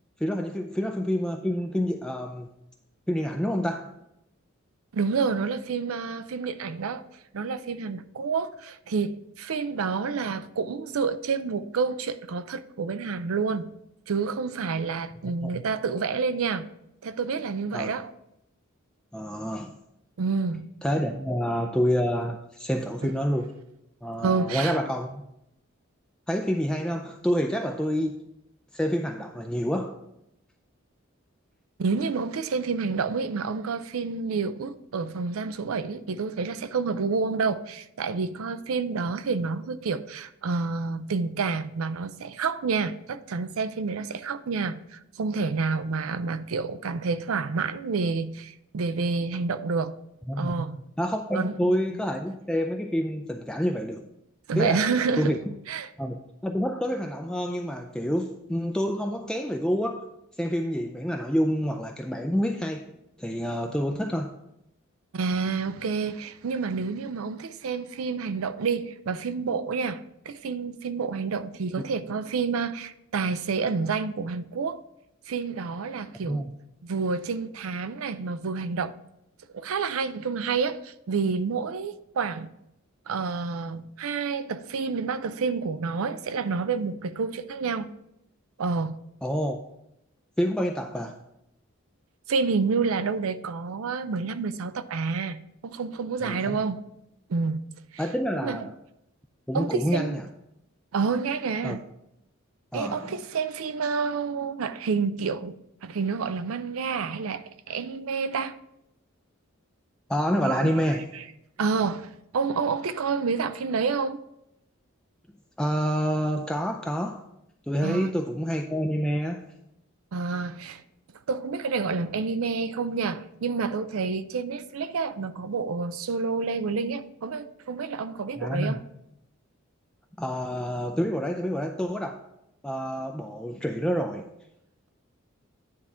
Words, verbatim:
Phim đó hình như phim phim đó phim phim ờ, phim phim gì ờ, phim điện ảnh đúng không ta? Đúng rồi, nó là phim à, phim điện ảnh đó, nó là phim Hàn Quốc. Thì phim đó là cũng dựa trên một câu chuyện có thật của bên Hàn luôn, chứ không phải là ừ, người ta tự vẽ lên nha. Theo tôi biết là như vậy Ờ, đó. ờ. Ừ. Thế để ờ, tôi ờ, xem thử phim đó luôn. Ờ, Ừ. Ngoài ra bà còn thấy phim gì hay nữa không? Tôi thì chắc là tôi xem phim hành động là nhiều á. Nếu như mà ông thích xem phim hành động ấy mà ông coi phim Điều ước ở phòng giam số bảy ấy, thì tôi thấy là sẽ không hợp với gu ông đâu. Tại vì coi phim đó thì nó hơi kiểu ờ, tình cảm mà nó sẽ khóc nha. Chắc chắn xem phim đấy là sẽ khóc nha. Không thể nào mà mà kiểu cảm thấy thỏa mãn về về về hành động được. Ờ, Nó không nó em tôi có thể xem mấy cái phim tình cảm như vậy được. Ý vậy. là tôi thì ờ, tôi thích tối phim hành động hơn, nhưng mà kiểu ừ, tôi không có kén về gu á. Xem phim gì miễn là nội dung hoặc là kịch bản viết hay thì ờ, tôi vẫn thích thôi. À ok, nhưng mà nếu như mà ông thích xem phim hành động đi và phim bộ nha, thích phim phim bộ hành động thì có thể coi phim à, Tài xế ẩn danh của Hàn Quốc. Phim đó là kiểu vừa trinh thám này mà vừa hành động, cũng khá là hay, nói chung là hay á. Vì mỗi khoảng uh, hai tập phim đến ba tập phim của nó ấy, sẽ là nói về một cái câu chuyện khác nhau. Ờ, Ồ, phim có bao nhiêu tập à? phim hình như là đâu đấy có mười lăm mười sáu tập à, không không không có dài đâu không. Ừ. À, tính ra Nhưng mà là cũng ông thích cũng nhanh xem, nha. ờ nhanh Ờ, à. Ê, ông ờ. thích xem phim uh, hoạt hình kiểu hoạt hình nó gọi là manga hay là anime ta? Ờ, nó gọi là anime. Ờ, ông ông ông thích coi mấy dạng phim đấy không? Ờ, có có tôi thấy Ờ, tôi cũng hay coi anime á. à, tôi không biết cái này gọi là anime hay không nhỉ, nhưng mà tôi thấy trên Netflix á nó có bộ Solo Leveling á, không biết không biết là ông có biết bộ đấy không? À, ờ, tôi biết bộ đấy tôi biết bộ đấy tôi có đọc ờ, bộ truyện đó rồi.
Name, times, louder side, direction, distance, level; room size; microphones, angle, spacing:
voice 1, 0.2-2.5 3.1-3.9 15.3-15.5 17.7-17.9 19.1-19.8 20.8-23.5 24.0-25.2 26.3-28.3 28.7-30.0 50.3-50.5 51.0-54.1 54.5-54.8 55.2-55.5 56.0-60.0 60.4-62.9 63.2-64.4 71.8-71.9 76.2-76.5 89.2-89.6 90.4-91.1 96.2-96.6 98.0-98.7 99.5-100.2 101.6-101.8 102.7-103.1 110.1-111.1 115.6-117.2 117.7-119.4 128.4-128.8 130.2-132.2 132.6-134.3, equal, 5° left, 0.3 m, -28 dB
voice 2, 4.9-7.0 7.3-13.7 14.1-16.7 17.0-18.1 20.2-20.7 23.0-23.1 24.2-24.8 31.8-50.0 50.4-50.8 51.3-51.7 54.5-55.3 55.7-55.9 65.1-74.8 75.3-76.4 76.8-78.9 79.5-82.5 83.1-87.9 88.6-89.0 92.3-95.4 95.6-96.8 97.3-97.6 97.9-98.0 98.4-98.7 99.5-100.2 100.9-101.8 102.7-105.6 105.8-108.6 110.4-111.2 111.6-114.2 117.8-118.1 120.1-120.8 121.3-128.8, right 5 dB, 80° right, 0.5 m, -29 dB
9.4 x 3.7 x 5.6 m
head